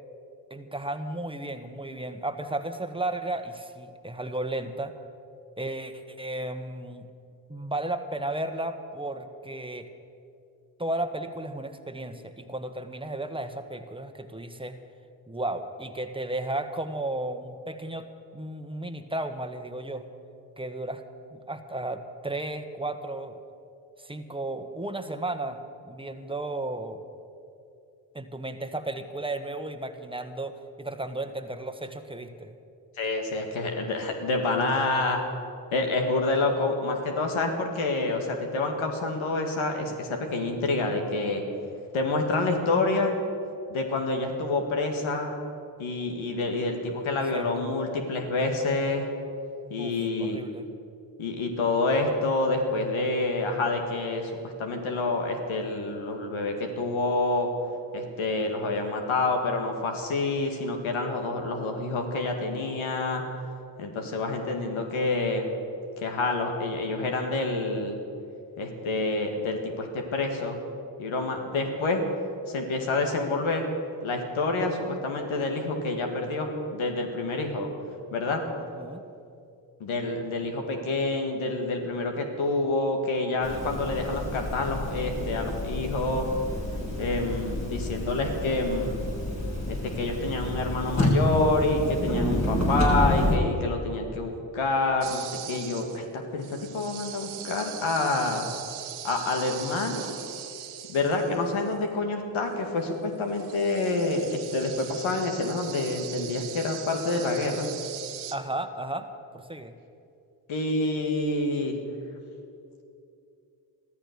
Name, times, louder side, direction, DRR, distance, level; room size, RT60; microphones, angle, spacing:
voice 1, 0.5-4.9 5.6-7.1 7.5-9.9 10.8-14.8 15.3-18.1 18.3-20.0 20.6-21.0 21.3-23.4 24.0-27.0 28.1-32.6 47.3-47.5 49.8-50.7 78.6-79.0 108.3-109.1 109.3-109.7, right 2 dB, 10° right, 8 dB, 1.4 m, -34 dB
voice 2, 33.0-35.2 35.7-41.4 41.9-43.1 43.7-45.4 45.8-49.1 49.7-50.4 51.2-57.5 57.9-63.2 63.8-65.4 66.0-68.0 68.6-70.6 71.0-72.0 72.5-73.7 74.0-77.7 78.1-78.4 79.8-86.3 87.0-89.0 89.7-98.5 99.0-100.1 100.9-107.7 110.5-111.8, left 2 dB, 75° left, 3 dB, 2.0 m, -28 dB
sound 1, 83.4-93.4, left 1 dB, 35° left, 4.0 m, -29 dB
sound 2, 95.0-101.8 102.8-102.9 103.1-108.4, right 11 dB, 75° right, 1.2 m, -41 dB
14.5 x 13.5 x 6.8 m, 2.6 s
hypercardioid pair, 40°, 49 cm